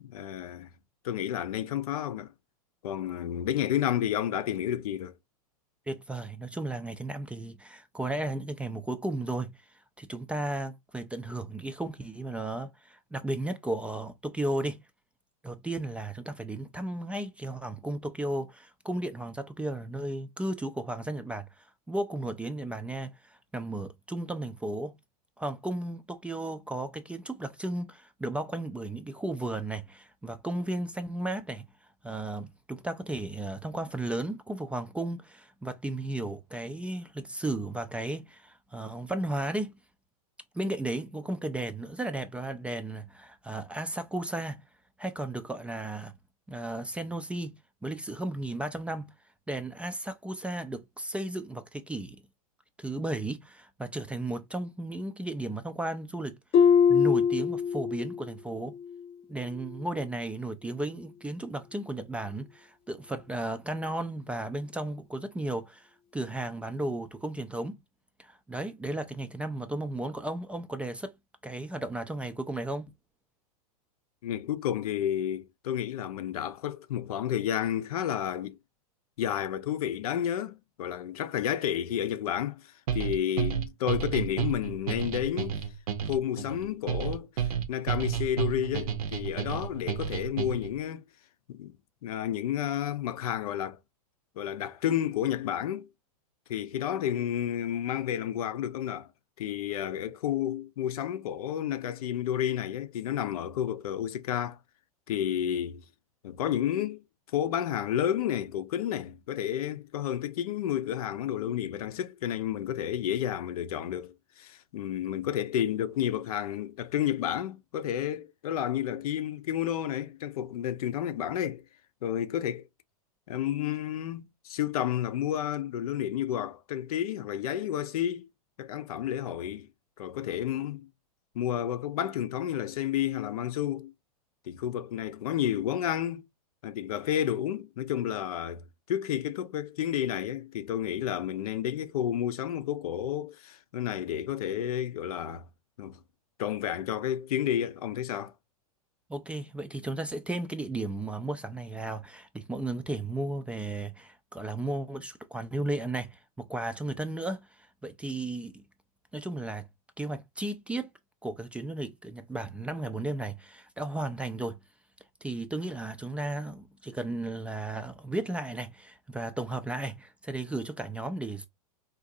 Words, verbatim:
À, tôi nghĩ là anh nên khám phá ông ạ. Còn à, đến ngày thứ năm thì ông đã tìm hiểu được gì rồi? Tuyệt vời, nói chung là ngày thứ năm thì có lẽ là những cái ngày một cuối cùng rồi, thì chúng ta về tận hưởng những cái không khí mà nó đặc biệt nhất của Tokyo đi. Đầu tiên là chúng ta phải đến thăm ngay cái Hoàng cung Tokyo, cung điện Hoàng gia Tokyo là nơi cư trú của Hoàng gia Nhật Bản, vô cùng nổi tiếng Nhật Bản nha, nằm ở trung tâm thành phố. Hoàng cung Tokyo có cái kiến trúc đặc trưng, được bao quanh bởi những cái khu vườn này và công viên xanh mát này. Ờ, chúng ta có thể ờ, tham quan phần lớn khu vực Hoàng cung và tìm hiểu cái lịch sử và cái ờ, văn hóa đi. Bên cạnh đấy cũng có một cái đền nữa rất là đẹp, đó là đền ờ, Asakusa, hay còn được gọi là uh, Sennoji, với lịch sử hơn một nghìn ba trăm năm. Đền Asakusa được xây dựng vào thế kỷ thứ bảy và trở thành một trong những cái địa điểm mà tham quan du lịch nổi tiếng và phổ biến của thành phố. Đền ngôi đền này nổi tiếng với những kiến trúc đặc trưng của Nhật Bản, tượng Phật uh, Kannon, và bên trong cũng có rất nhiều cửa hàng bán đồ thủ công truyền thống. Đấy, đấy là cái ngày thứ năm mà tôi mong muốn. Còn ông, ông có đề xuất cái hoạt động nào cho ngày cuối cùng này không? Ngày cuối cùng thì tôi nghĩ là mình đã có một khoảng thời gian khá là dài và thú vị đáng nhớ, gọi là rất là giá trị khi ở Nhật Bản. Thì tôi có tìm hiểu mình nên đến khu mua sắm của Nakamichi Dori ấy. Thì ở đó để có thể mua những à, những à, mặt hàng gọi là gọi là đặc trưng của Nhật Bản, thì khi đó thì mang về làm quà cũng được ông nè. Thì à, cái khu mua sắm của Nakashi Midori này ấy, thì nó nằm ở khu vực ờ, Osaka. Thì có những phố bán hàng lớn này, cổ kính này, có thể có hơn tới chín mươi cửa hàng bán đồ lưu niệm và trang sức, cho nên mình có thể dễ dàng mình lựa chọn được. Ừm, mình có thể tìm được nhiều mặt hàng đặc trưng Nhật Bản, có thể đó là như là kim kimono này, trang phục truyền thống Nhật Bản đây, rồi có thể um, sưu tầm là mua đồ lưu niệm như quạt trang trí hoặc là giấy washi, các ấn phẩm lễ hội, rồi có thể mua các bánh truyền thống như là semi hay là manju. Thì khu vực này cũng có nhiều quán ăn, à, tiệm cà phê đồ uống. Nói chung là trước khi kết thúc cái chuyến đi này ấy, thì tôi nghĩ là mình nên đến cái khu mua sắm phố cổ này để có thể gọi là ừ, trọn vẹn cho cái chuyến đi ấy. Ông thấy sao? Ok, vậy thì chúng ta sẽ thêm cái địa điểm mà mua sắm này vào để mọi người có thể mua về, gọi là mua một chút quà lưu niệm này, một quà cho người thân nữa. Vậy thì nói chung là kế hoạch chi tiết của cái chuyến du lịch ở Nhật Bản năm ngày bốn đêm này đã hoàn thành rồi. Thì tôi nghĩ là chúng ta chỉ cần là viết lại này và tổng hợp lại, sẽ để gửi cho cả nhóm để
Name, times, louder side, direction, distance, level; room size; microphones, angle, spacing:
voice 1, 0.0-0.7 1.0-2.3 2.8-5.2 74.2-78.6 79.2-85.6 86.1-91.0 91.5-91.7 92.0-93.8 94.4-95.9 96.5-99.1 99.4-104.6 105.1-105.8 106.2-107.0 107.3-121.6 122.0-122.6 123.3-128.3 128.6-129.7 130.0-130.9 131.3-133.9 134.5-136.2 136.6-145.5 145.8-146.0 146.4-148.3, left 10 dB, 75° left, 0.5 m, -31 dB
voice 2, 5.9-9.6 10.0-14.8 15.4-24.9 25.4-31.7 32.0-39.7 40.5-44.6 45.0-46.1 46.5-47.5 47.8-49.1 49.5-52.2 52.8-56.4 56.9-58.8 59.3-67.8 68.2-71.1 71.4-72.9 149.1-158.6 159.1-159.7 160.0-160.9 161.2-164.6 165.2-171.5, right 2 dB, 5° right, 0.3 m, -34 dB
Harp, 56.5-58.3 58.7-59.1 59.6-59.7, left 7 dB, 30° left, 0.6 m, -23 dB
sound 1, 82.9-90.8, right 9 dB, 70° right, 0.7 m, -31 dB
3.8 x 2.5 x 2.5 m
hypercardioid pair, 115°, 19 cm